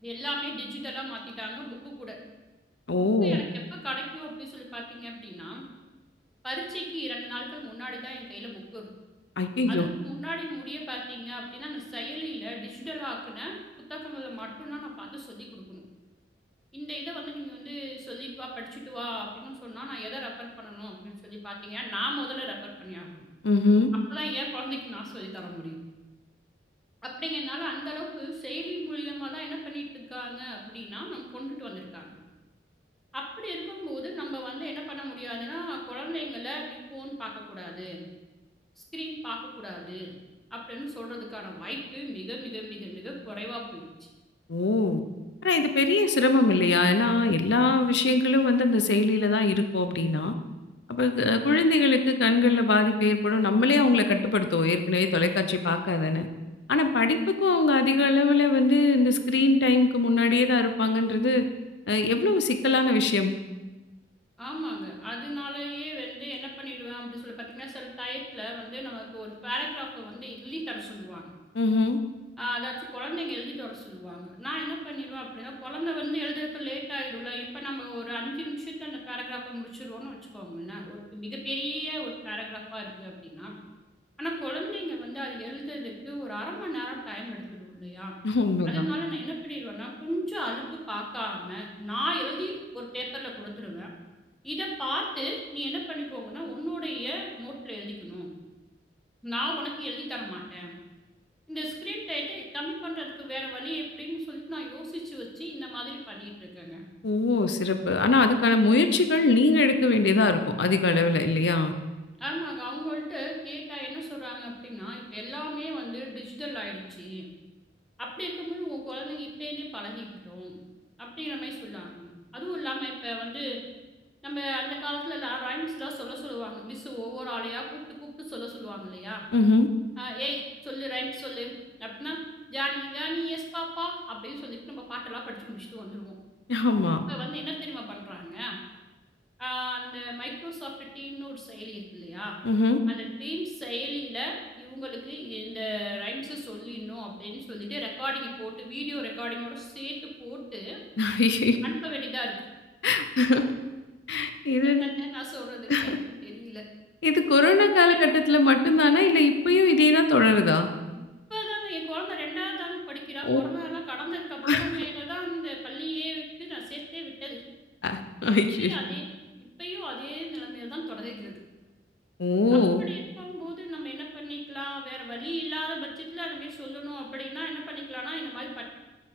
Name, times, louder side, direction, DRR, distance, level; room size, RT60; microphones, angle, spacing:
voice 1, 0.0-2.2 3.0-5.6 6.4-8.9 9.7-15.8 16.7-23.3 24.1-25.8 27.0-32.1 33.1-38.1 38.8-40.2 40.5-43.9 64.4-71.3 72.4-83.6 84.2-88.1 88.7-93.9 94.4-98.3 99.2-100.8 101.5-106.8 112.2-117.3 118.0-120.6 121.0-123.6 124.2-129.3 130.0-132.2 132.5-136.2 137.1-138.6 139.4-142.4 142.9-150.8 151.6-152.4 154.6-156.7 157.9-158.1 161.3-167.4 168.6-169.1 169.4-171.4 172.5-178.6, equal, ahead, -2 dB, 1.3 m, -36 dB
voice 2, 2.9-3.4 9.4-9.9 23.4-23.9 44.5-45.0 45.4-50.3 50.9-56.3 56.7-61.4 61.9-63.3 71.5-72.0 88.2-88.8 107.0-111.7 129.3-129.7 136.5-137.0 142.4-142.8 151.0-151.6 152.8-153.4 154.1-154.8 155.7-156.0 157.0-160.7 163.3-163.4 164.4-164.7 167.8-168.7 172.2-172.8, left 3 dB, 65° left, 8 dB, 0.7 m, -22 dB
9.2 x 7.4 x 3.7 m, 1.1 s
head